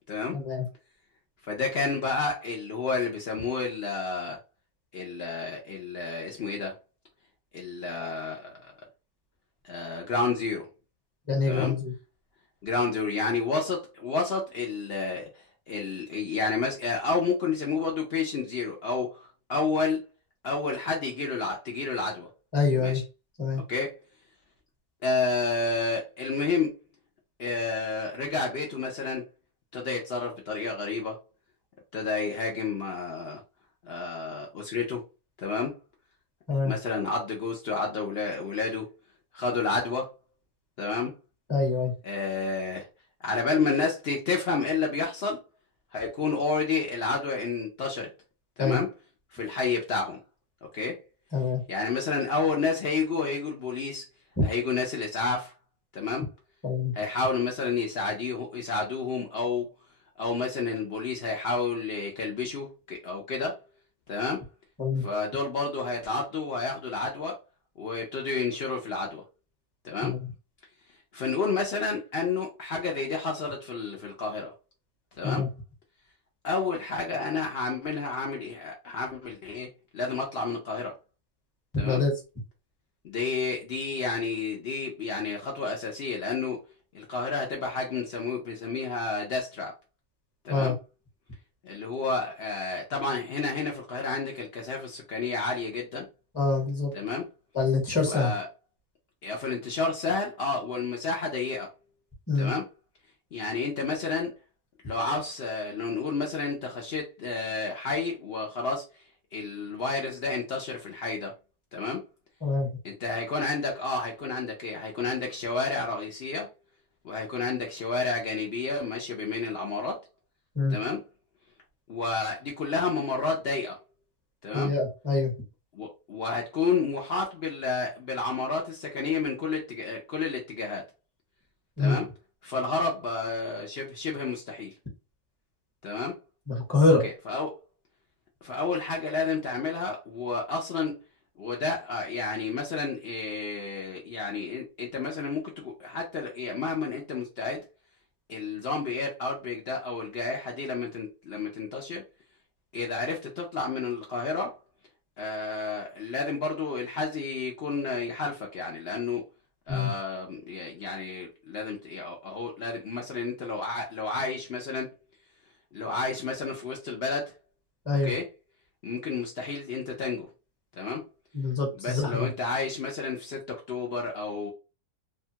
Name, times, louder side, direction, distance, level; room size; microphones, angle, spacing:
voice 1, 0.3-0.7 11.3-11.9 22.5-23.0 23.4-23.6 36.5-36.7 41.5-41.9 48.6-48.8 51.3-51.6 56.6-56.9 64.8-65.0 70.0-70.2 75.2-75.5 81.8-82.1 90.5-90.7 96.3-96.9 97.5-98.3 102.3-102.5 112.4-112.7 120.5-120.8 124.5-125.3 131.8-132.0 136.5-137.1 159.7-159.9 167.9-168.1 171.3-172.3, left 4 dB, 20° left, 0.8 m, -25 dB
voice 2, 1.4-4.4 4.9-6.8 7.5-8.6 9.6-10.7 11.5-11.7 12.6-20.0 20.4-22.3 22.8-23.0 23.7-24.0 25.0-26.7 27.4-29.2 29.7-31.2 31.9-33.4 33.8-35.0 35.4-35.7 36.6-38.9 39.3-40.1 40.8-41.1 42.0-42.9 43.2-45.4 45.9-48.1 48.6-48.9 49.3-50.2 50.6-51.0 51.7-54.0 54.4-55.5 55.9-56.3 56.9-59.7 60.2-63.6 64.1-64.4 65.0-67.3 67.8-69.2 69.8-70.1 71.1-74.5 75.2-75.5 76.4-79.7 79.9-81.0 81.8-82.0 83.0-86.6 86.9-89.7 90.4-90.7 91.6-96.1 96.9-97.3 98.1-98.5 99.2-101.7 102.3-102.7 103.3-104.3 104.8-108.8 109.3-111.3 111.7-112.0 112.8-116.5 117.0-119.9 120.7-121.0 121.9-123.8 124.4-124.7 125.7-130.8 131.8-132.1 132.4-134.7 135.8-136.1 137.0-137.6 138.4-140.9 141.4-147.6 148.3-152.0 152.7-154.5 155.2-159.2 159.7-164.9 165.7-167.3 168.0-168.2 168.8-170.3 170.8-171.0 171.7-174.5, left 4 dB, 80° left, 0.5 m, -30 dB
2.8 x 2.2 x 2.7 m
omnidirectional pair, 1.8 m